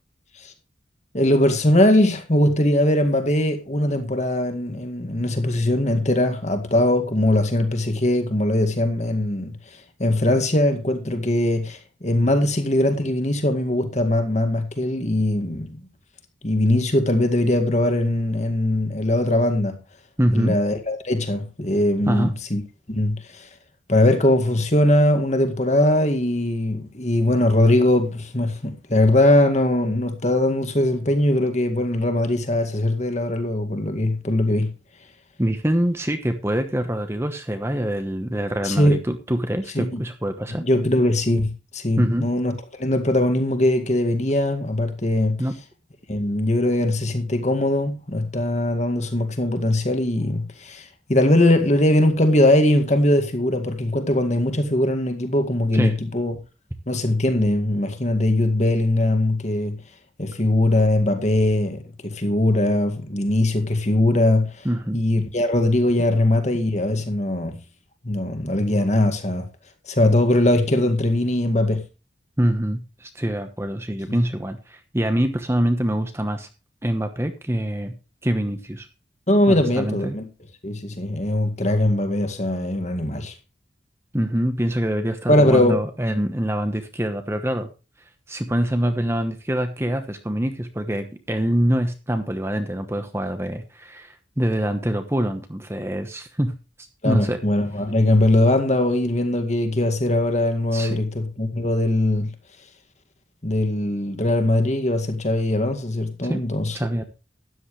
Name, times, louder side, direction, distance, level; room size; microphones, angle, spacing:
voice 1, 1.1-15.8 16.4-19.8 20.3-22.6 22.9-23.5 23.9-34.7 38.6-39.0 39.7-40.0 40.6-42.5 42.8-45.4 46.1-56.3 56.9-59.8 60.2-64.7 64.9-67.6 68.0-69.5 69.9-71.8 79.3-80.2 80.6-83.3 85.3-85.8 97.0-102.3 103.4-106.8, left 1 dB, 35° left, 2.0 m, -21 dB
voice 2, 20.2-20.6 22.1-22.3 35.4-40.6 42.0-42.3 45.4-45.5 55.7-56.0 64.6-65.0 72.4-76.5 76.8-77.9 78.2-78.9 79.5-80.1 84.1-87.7 88.3-96.6 97.0-97.4 100.7-101.0 106.2-106.4 106.7-107.0, right 1 dB, 15° right, 1.0 m, -25 dB
13.0 x 11.0 x 3.2 m
head